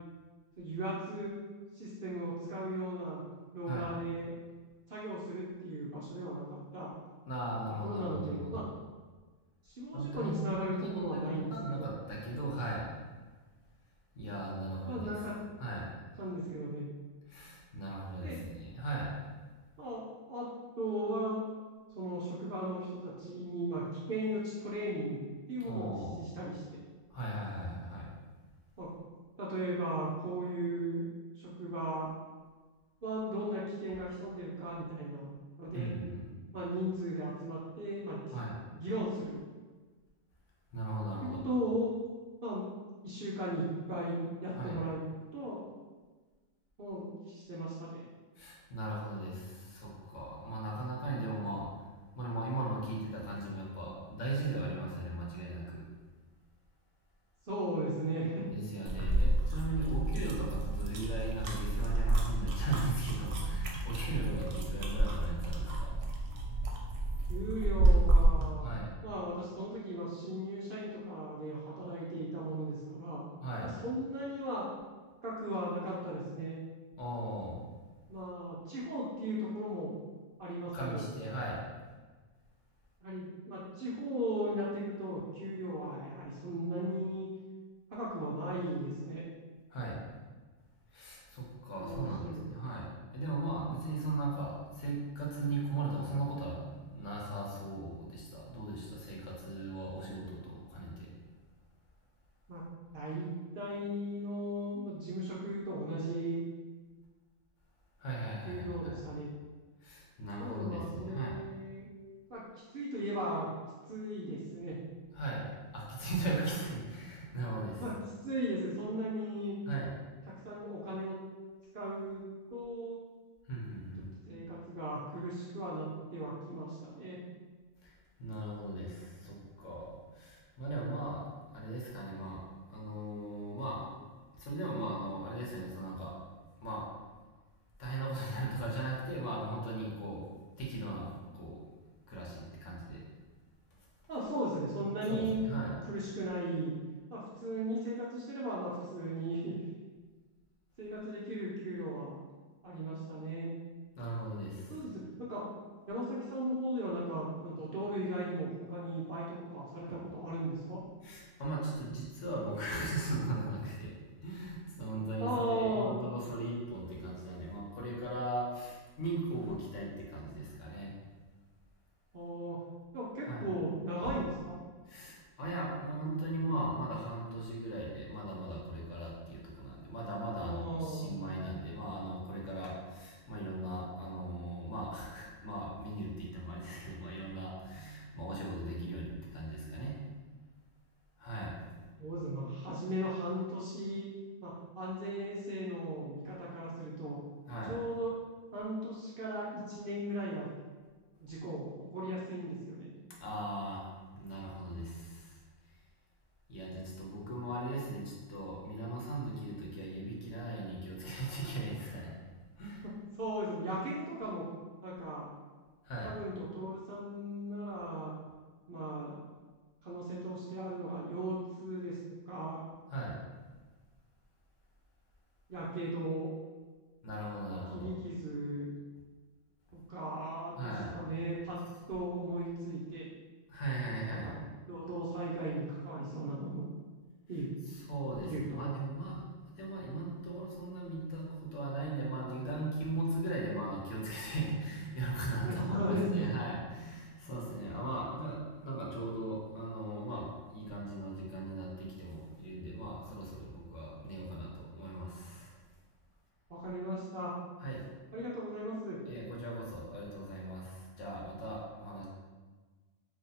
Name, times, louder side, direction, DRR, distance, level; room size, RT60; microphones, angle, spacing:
voice 1, 0.6-1.3 1.7-3.2 3.5-4.3 4.9-6.4 6.7-6.9 7.8-8.6 9.6-11.9 14.9-15.3 16.2-16.9 18.2-18.4 19.8-20.0 20.3-20.5 20.8-21.4 21.9-25.2 25.5-26.8 28.8-28.9 29.4-31.1 31.4-32.1 33.0-35.3 35.6-35.9 36.5-38.4 38.7-39.4 41.2-41.9 42.4-42.6 43.0-45.0 45.3-45.6 46.8-48.0 57.4-58.4 67.3-68.7 69.0-73.2 73.6-74.6 75.2-76.6 78.1-79.9 80.4-81.1 83.0-87.3 87.9-89.2 91.7-92.5 102.5-102.6 102.9-106.4 108.4-109.3 110.4-111.8 112.3-112.4 112.7-113.5 113.9-114.8 117.8-118.0 118.2-119.6 120.4-121.2 121.7-122.2 122.5-123.0 124.3-125.9 126.1-127.2 144.1-145.4 145.9-146.7 147.1-149.5 150.8-152.2 152.6-153.5 154.7-155.4 155.9-160.8 165.2-165.9 172.1-172.6 172.9-174.5 176.5-176.6 180.4-181.2 192.0-194.1 194.4-197.2 197.7-198.2 198.5-200.5 201.2-202.9 213.2-214.4 214.8-215.3 216.0-218.1 218.7-219.2 219.8-222.6 225.5-226.3 227.7-228.7 229.7-231.6 231.9-233.1 234.2-234.4 234.7-236.6 237.3-237.5 238.2-238.6 245.4-246.3 247.6-247.8 256.5-257.3 258.1-259.0, right 1 dB, 55° right, -6 dB, 0.6 m, -37 dB
voice 2, 7.3-8.6 9.9-12.9 14.1-15.1 15.6-15.9 17.3-19.1 25.6-26.3 27.1-28.1 35.7-36.3 38.3-38.5 40.7-41.4 44.6-44.8 48.4-51.7 52.1-55.8 58.5-66.0 68.6-68.9 73.4-73.7 77.0-77.6 80.7-81.6 89.7-90.0 90.9-101.1 108.0-109.0 109.8-111.4 115.1-115.5 115.7-117.9 119.7-119.9 123.5-124.1 127.8-127.9 128.2-131.2 131.5-132.4 132.7-133.8 134.3-136.2 136.6-136.8 137.8-140.2 140.6-141.6 142.1-143.0 145.1-145.7 154.0-154.8 161.0-164.0 164.2-170.9 173.3-173.5 174.9-190.0 191.2-191.5 197.5-197.7 203.2-203.8 204.1-205.4 206.5-212.1 212.6-212.8 213.7-213.8 215.8-216.1 222.9-223.2 227.0-227.9 230.6-231.0 233.5-234.4 237.7-239.2 239.6-255.5 257.6-257.8 259.1-262.1, right 2 dB, 70° left, -3 dB, 1.1 m, -38 dB
sound 1, 58.9-68.5, right 2 dB, 80° right, 1.0 m, -30 dB
2.7 x 2.7 x 3.9 m, 1.3 s
omnidirectional pair, 1.4 m